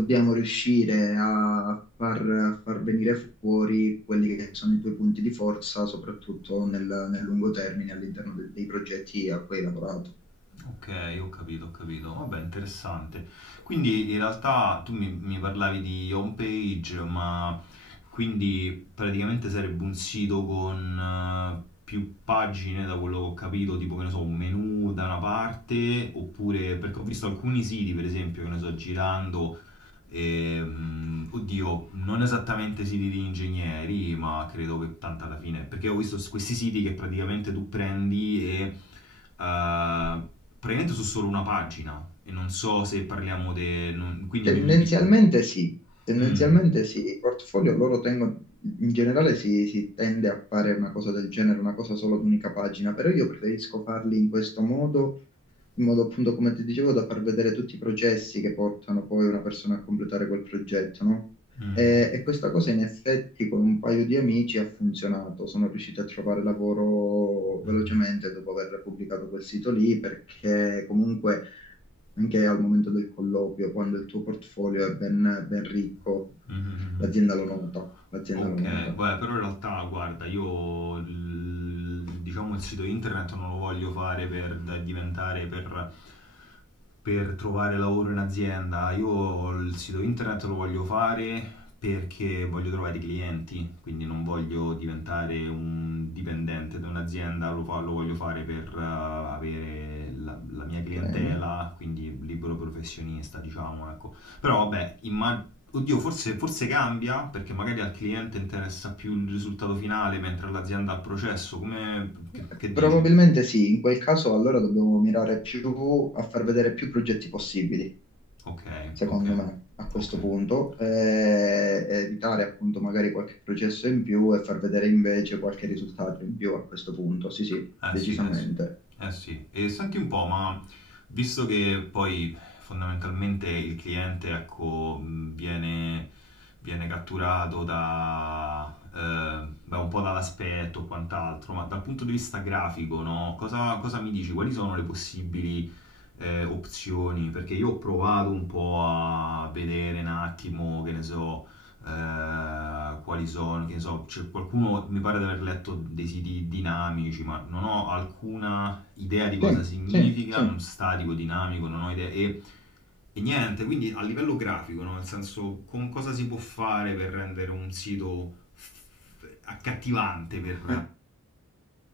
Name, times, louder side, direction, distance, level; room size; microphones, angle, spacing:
voice 1, 0.0-10.0 44.5-45.7 46.1-48.3 48.6-55.1 55.8-61.2 61.8-70.2 70.4-71.7 72.2-76.2 77.0-77.8 78.1-78.9 101.0-101.4 112.8-117.9 119.0-119.5 119.9-127.6 127.9-128.7 159.4-159.6 159.9-160.1 160.4-160.5 170.7-170.8, left 1 dB, 25° left, 0.4 m, -25 dB
voice 2, 10.5-21.6 21.9-40.2 40.6-44.7 46.2-46.5 61.6-61.9 67.6-67.9 76.5-77.1 78.3-86.6 87.0-105.4 105.7-112.9 118.4-119.0 119.2-119.4 119.9-120.3 127.8-128.5 129.0-136.0 136.4-162.6 163.2-168.3 168.6-168.7 169.2-170.8, left 2 dB, 90° left, 0.7 m, -30 dB
2.7 x 2.0 x 3.0 m
head